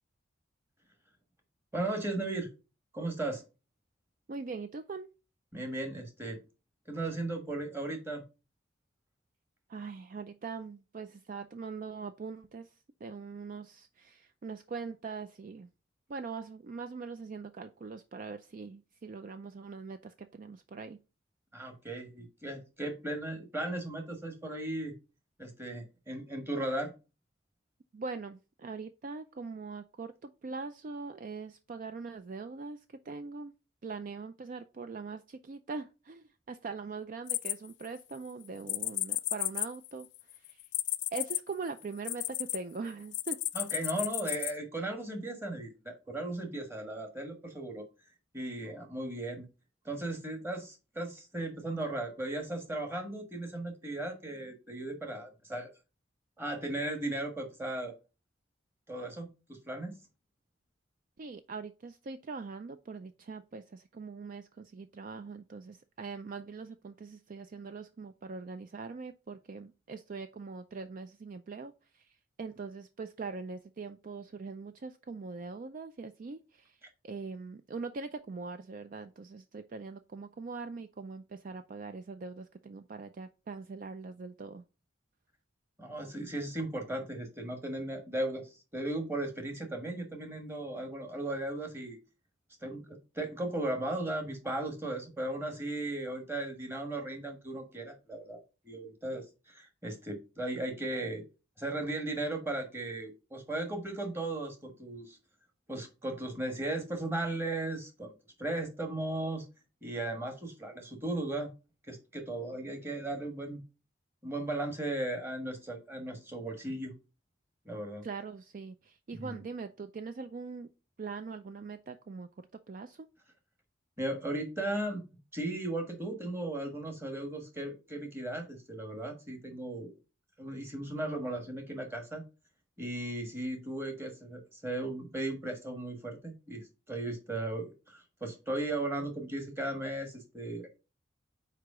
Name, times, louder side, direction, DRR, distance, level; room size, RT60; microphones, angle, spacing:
voice 1, 1.7-2.5 2.9-3.4 5.5-6.4 6.9-8.2 21.5-24.9 25.4-26.9 43.5-47.8 48.3-49.4 49.8-55.7 56.4-57.9 58.9-60.0 85.8-92.0 92.6-101.2 101.6-105.2 105.7-108.1 108.4-109.4 109.8-111.5 111.9-113.6 114.2-116.9 117.6-118.0 119.1-119.4 124.0-125.0 125.3-129.9 130.4-132.2 132.8-140.7, right 2 dB, 10° right, 4 dB, 1.3 m, -36 dB
voice 2, 4.3-5.1 9.7-12.7 13.0-15.7 16.1-21.0 27.9-32.8 33.1-33.5 33.8-40.1 40.3-40.6 41.1-43.4 61.2-72.1 72.4-76.8 77.0-84.6 118.0-120.7 121.0-123.1, right 4 dB, 45° right, 10 dB, 0.3 m, -42 dB
sound 1, 37.3-38.1 38.7-42.6 43.1-44.5, left 18 dB, 60° left, 0.3 m, -33 dB
4.9 x 4.5 x 4.9 m, 0.30 s
head